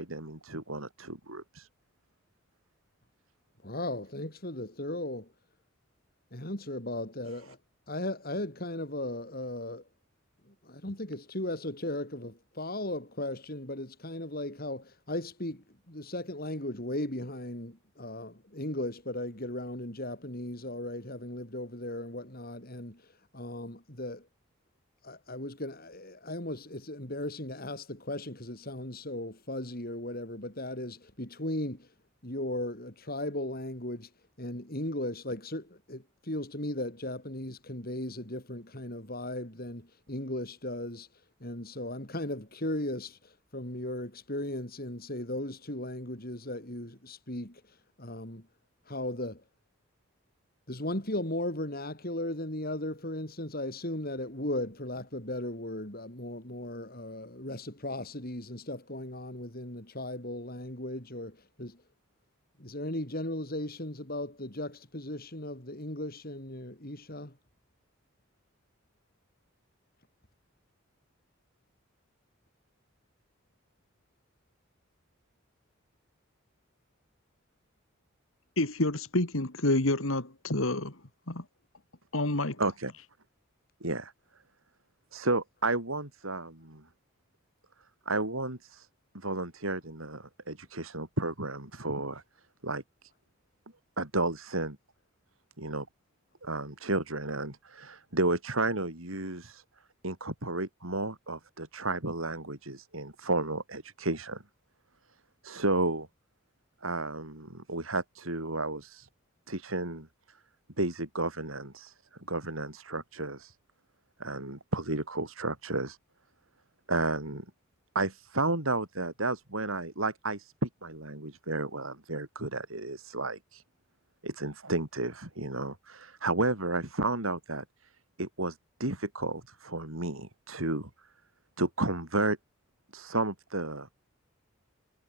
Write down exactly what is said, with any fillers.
them into one or two groups. Wow, thanks for the thorough answer about that. I had, I had kind of a, a, I don't think it's too esoteric of a follow-up question, but it's kind of like how I speak the second language way behind uh, English, but I get around in Japanese, all right, having lived over there and whatnot, and um, the I, I was gonna, I, I almost, it's embarrassing to ask the question because it sounds so fuzzy or whatever, but that is between your uh, tribal language and English, like it feels to me that Japanese conveys a different kind of vibe than English does. And so I'm kind of curious from your experience in, say, those two languages that you speak, um, how the, does one feel more vernacular than the other, for instance? I assume that it would, for lack of a better word, uh, more more uh, reciprocities and stuff going on within the tribal language, or is, is there any generalizations about the juxtaposition of the English and your Isha? If you're speaking, uh, you're not uh, uh, on mic. Okay. Yeah. So I once, um, I once volunteered in an educational program for like adolescent, you know, um, children, and they were trying to use, incorporate more of the tribal languages in formal education. So um, we had to, I was teaching basic governance, governance structures and political structures. And I found out that that's when I, like, I speak my language very well. I'm very good at it. It's like, it's instinctive, you know. However, I found out that it was difficult for me to, to convert some of the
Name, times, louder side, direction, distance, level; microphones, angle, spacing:
voice 1, 0.0-1.7 82.6-82.9 83.8-84.1 85.1-86.8 88.0-88.9 89.1-92.2 92.6-93.1 94.0-94.8 95.6-95.9 96.4-99.6 100.0-104.4 105.4-106.1 106.8-109.1 109.5-110.1 110.8-111.9 112.3-113.6 114.2-116.0 116.9-117.4 117.9-123.6 124.2-127.6 128.2-130.9 131.6-132.4 132.9-134.1, right 2 dB, 80° right, 6.5 m, -32 dB
voice 2, 3.6-5.3 6.3-7.6 7.9-9.8 10.6-24.2 25.0-31.9 32.2-34.1 34.4-41.1 41.4-48.4 48.9-49.4 50.7-61.8 62.6-67.3, left 1 dB, 45° left, 6.2 m, -37 dB
voice 3, 78.6-81.0 81.3-81.4 82.1-82.6, left 2 dB, 75° left, 2.7 m, -28 dB
head